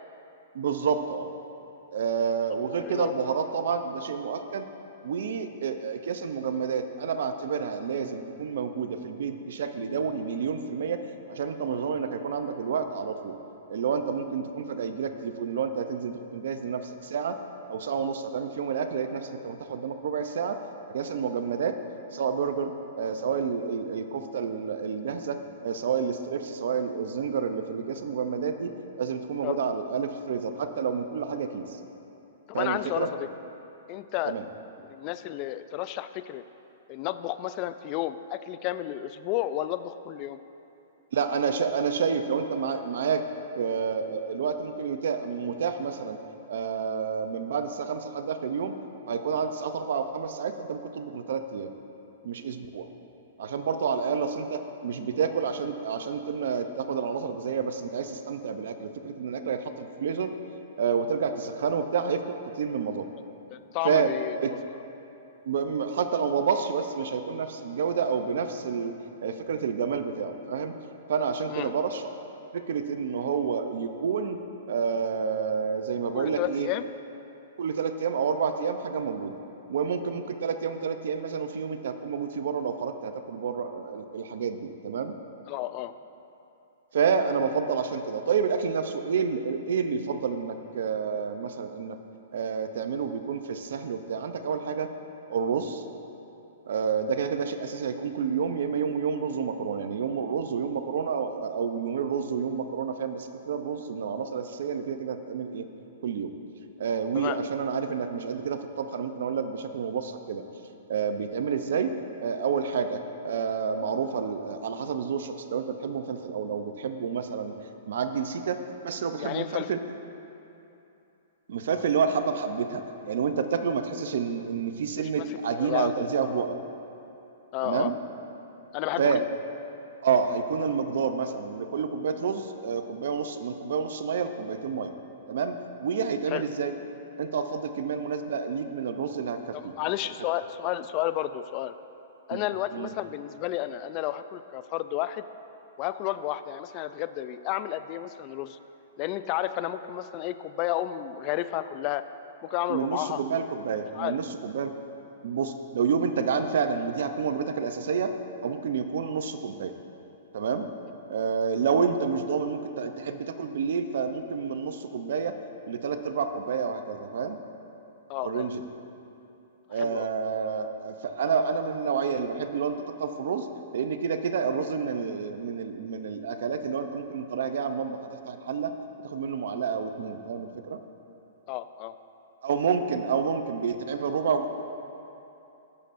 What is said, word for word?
بالظبط اه. آه، وغير كده البهارات طبعا ده شيء مؤكد. واكياس المجمدات انا بعتبرها لازم تكون موجوده في البيت بشكل دوري مليون في الميه، عشان انت مش ضامن انك هيكون عندك الوقت على طول. اللي هو انت ممكن تكون فجاه يجي لك تليفون اللي هو انت هتنزل تكون مجهز لنفسك ساعه او ساعه ونص هتعمل فيهم الاكل، لقيت نفسك انت متاح قدامك ربع ساعه. اكياس المجمدات سواء برجر، آه، سواء ال- ال- الكفته ال- الجاهزه، آه، سواء الستريبس، سواء الزنجر اللي في الاكياس المجمدات دي، لازم تكون موجوده على الاقل في الفريزر حتى لو من كل حاجه كيس. طب انا فاهم عندي سؤال يا الفكره؟ صديقي، انت تمام. من الناس اللي ترشح فكره ان اطبخ مثلا في يوم اكل كامل للاسبوع ولا اطبخ كل يوم؟ لا انا شا... انا شايف لو انت مع... معاك آه، الوقت ممكن يتاح متاح مثلا آه، من بعد الساعه خمسة لحد اخر اليوم، هيكون عدد الساعات اربع او خمس ساعات، فانت ممكن تطبخ لثلاث ايام مش اسبوع. عشان برضه على الاقل اصل انت مش بتاكل عشان عشان تمنى تاخد العناصر الغذائيه بس، انت عايز تستمتع بالاكل. فكره ان الاكل هيتحط في الفريزر آه، وترجع تسخنه وبتاع هيفقد كتير من المذاق. ف الطعم بيبوظ. ب- م- حتى لو ما باصش بس مش هيكون نفس الجودة أو بنفس ال- فكرة الجمال بتاعه، فاهم؟ فأنا عشان كده امم برشح فكرة إن هو يكون آه زي ما كل بقول لك ثلاث ايام. إيه، كل ثلاث أيام أو أربع أيام حاجة موجودة. وممكن ممكن ثلاث أيام وثلاث أيام مثلا، وفي يوم أنت هتكون موجود فيه بره، لو خرجت هتاكل بره الحاجات دي، تمام؟ اه اه. فانا بفضل عشان كده. طيب الاكل نفسه ايه اللي ايه اللي يفضل انك آه، مثلا انك آه، تعمله بيكون في السهل وبتاع. عندك اول حاجه الرز، آه، ده كده كده شيء اساسي هيكون كل يوم، يا اما يوم ويوم رز ومكرونه، يعني يوم الرز ويوم مكرونه، او أو يومين رز ويوم مكرونه، فاهم؟ بس كده الرز من العناصر الاساسيه اللي كده كده هتتعمل ايه كل يوم. آه تمام. وعشان انا عارف انك مش قد كده في الطبخ، انا ممكن اقول لك بشكل مبسط كده آه بيتعمل ازاي. آه اول حاجه آه معروفه ال- على حسب الذوق الشخصي، لو انت بتحبه مفلفل او لو بتحبه مثلا معجن سيكه، بس لو يعني بتحبه ايه مفلفل؟ مفلفل مفلفل اللي هو الحبه بحبتها، يعني وانت بتاكله ما تحسش ان ان في مش سنه ماسك في عجينه او بعض. تلزيقه في بقك، اه اه. تمام. انا ف بحبه كده. اه هيكون المقدار مثلا لكل كوبايه رز آه، كوبايه ونص، من كوبايه ونص ميه لكوبايتين ميه، تمام. وهيتعمل حلو. ازاي؟ انت هتفضل الكميه المناسبه ليك من الرز اللي طب هتكفيه. معلش، سؤال سؤال سؤال برضو سؤال. انا الوقت مثلا بالنسبه لي، انا انا لو هاكل كفرد واحد وهاكل وجبه واحده، يعني مثلا هتغدى بيه، اعمل قد ايه مثلا رز؟ لان انت عارف انا ممكن مثلا ايه كوبايه اقوم غارفها كلها، ممكن اعمل من نص ربعها. كوبايه مش لكوبايه، من عارف. نص كوبايه لك- بص لو يوم انت جعان فعلا ودي هتكون وجبتك الاساسيه، فممكن يكون نص كوبايه، تمام. آه لو انت مش ضامن ممكن ت- تحب تاكل بالليل، فممكن من نص كوبايه لثلاث ارباع كوبايه وهكذا، فاهم؟ اه في اه. الرينج ده. حلو قوي. آه، فانا انا من النوعيه اللي بحب اللي هو انت تكتر في الرز، لان كده كده الرز من ال من ال من الاكلات اللي هو انت ممكن طريقه جايه على المطبخ هتفتح الحله وتاخد منه معلقه او اتنين، فاهم الفكره؟ اه اه. او ممكن او ممكن بيتعمل ربع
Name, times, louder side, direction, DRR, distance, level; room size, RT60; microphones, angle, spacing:
voice 1, 0.5-1.3 1.9-4.6 5.0-13.4 13.7-17.4 17.7-20.6 20.9-21.8 22.1-22.7 23.0-28.7 29.0-31.8 32.5-33.1 34.2-34.4 41.1-43.2 43.6-46.2 46.5-48.7 49.1-51.7 52.2-52.9 53.4-60.3 60.8-63.1 63.8-64.1 64.4-64.5 65.5-68.9 69.2-70.7 71.1-72.1 72.5-74.4 74.7-76.7 77.6-79.4 79.7-85.1 86.9-92.0 92.3-94.9 95.3-95.8 96.7-105.7 106.0-106.3 106.8-110.4 110.9-119.8 121.5-126.6 127.6-127.9 129.0-129.2 130.0-134.9 135.3-135.5 135.8-136.8 137.2-139.7 142.3-142.4 142.7-142.9 152.7-154.7 155.2-158.1 158.4-159.7 160.3-160.7 161.1-165.4 165.7-167.4 168.2-168.6 169.7-173.5 173.7-178.0 178.2-178.7 179.0-180.8 182.4-184.6, right 6 dB, 70° right, 8 dB, 0.6 m, -29 dB
voice 2, 32.5-33.3 33.9-34.3 34.9-36.4 36.9-40.4 63.5-64.6 71.5-71.7 76.1-76.9 85.5-85.9 107.1-107.4 119.2-119.7 125.2-125.3 125.5-125.9 126.2-126.4 127.5-127.9 128.7-129.2 136.3-136.5 139.5-141.7 142.3-145.2 145.8-148.6 149.0-152.0 152.5-153.2 153.9-154.2 168.1-168.5 169.7-170.1 181.5-181.9, left 14 dB, 40° left, 12 dB, 0.3 m, -31 dB
16.0 x 6.8 x 2.6 m, 2.9 s
hypercardioid pair, 130°, 0 cm